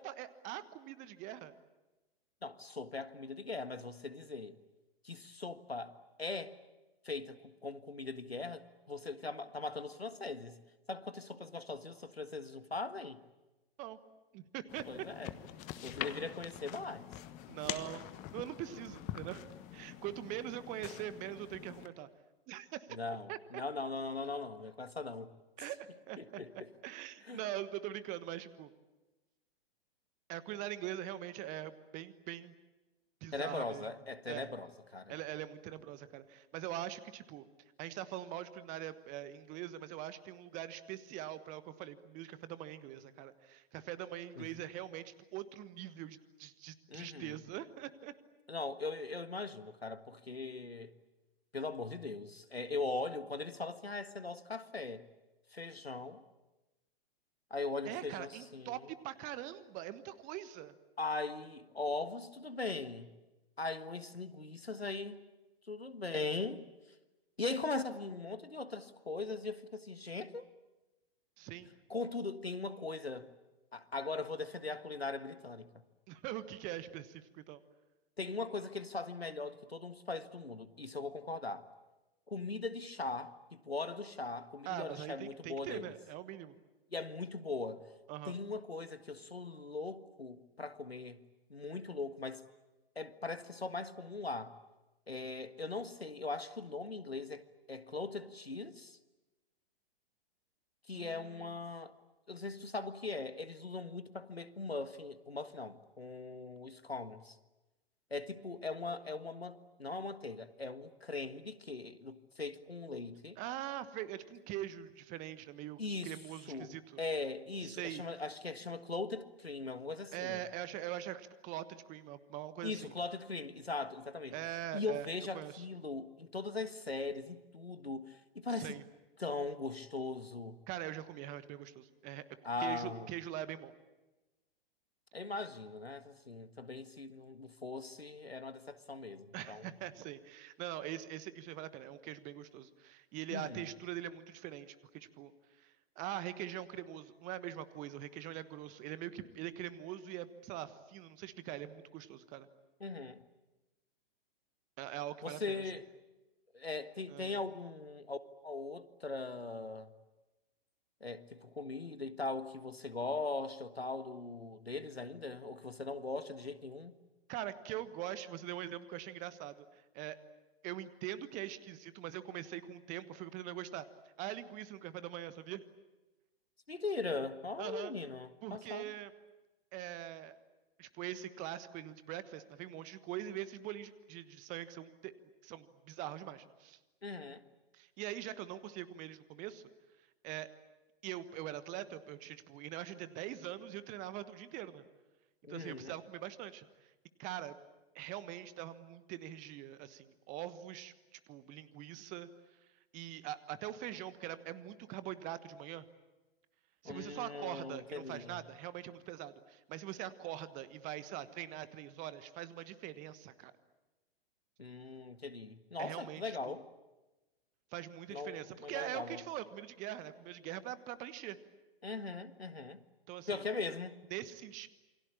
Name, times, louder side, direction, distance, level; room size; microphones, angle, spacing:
voice 1, 0.0-1.5 13.8-14.0 14.3-14.8 17.5-18.0 18.3-19.4 19.7-22.1 22.5-23.0 23.3-23.4 25.6-26.2 26.8-28.7 30.3-32.5 33.2-33.9 34.3-34.5 35.1-37.4 37.8-48.1 57.8-60.7 71.4-71.7 76.1-77.6 84.6-86.5 88.1-88.3 100.9-101.5 113.4-117.0 117.6-118.0 120.1-122.9 124.3-125.1 125.3-125.6 128.5-128.8 130.7-132.2 132.6-133.7 139.3-145.3 145.6-152.5 154.8-155.6 157.1-157.4 167.3-170.2 170.6-173.8 174.2-175.6 177.6-177.9 178.4-179.1 179.7-180.3 180.8-185.1 185.4-186.8 187.7-189.6 190.2-190.5 191.0-194.8 195.5-196.7 197.2-197.5 197.9-202.3 202.9-205.8 206.8-213.5 215.8-216.6 217.7-221.4 223.1-223.4 224.1-224.7, right 13 dB, 25° right, 1.3 m, -43 dB
voice 2, 2.4-4.6 5.0-5.9 6.2-6.6 7.0-10.6 10.9-13.2 14.9-15.3 15.8-17.1 22.9-25.3 26.2-26.7 27.2-27.4 33.3-35.2 44.4-44.5 46.9-47.3 48.5-50.9 51.5-55.0 55.5-56.2 57.5-58.9 61.0-63.2 63.6-65.2 65.7-66.7 67.4-70.5 71.9-73.3 73.7-75.7 78.2-81.6 82.3-85.9 86.9-87.9 88.3-91.2 91.5-92.4 93.0-94.6 95.1-99.0 100.9-101.9 102.3-107.4 108.1-113.4 115.8-116.2 116.5-120.4 122.6-124.4 124.7-128.8 129.2-130.6 132.4-133.1 135.1-139.7 143.3-143.7 152.8-153.2 155.2-155.9 156.5-158.2 158.4-159.9 161.0-166.9 176.7-178.9 187.0-187.4 195.4-195.9 206.9-208.4 214.6-216.7 218.1-219.2 221.8-222.8 223.3-224.0, left 3 dB, 85° left, 1.7 m, -40 dB
sound 1, 14.7-21.9, left 13 dB, 25° left, 1.3 m, -45 dB
28.0 x 23.5 x 8.7 m
figure-of-eight pair, 110°, 30 cm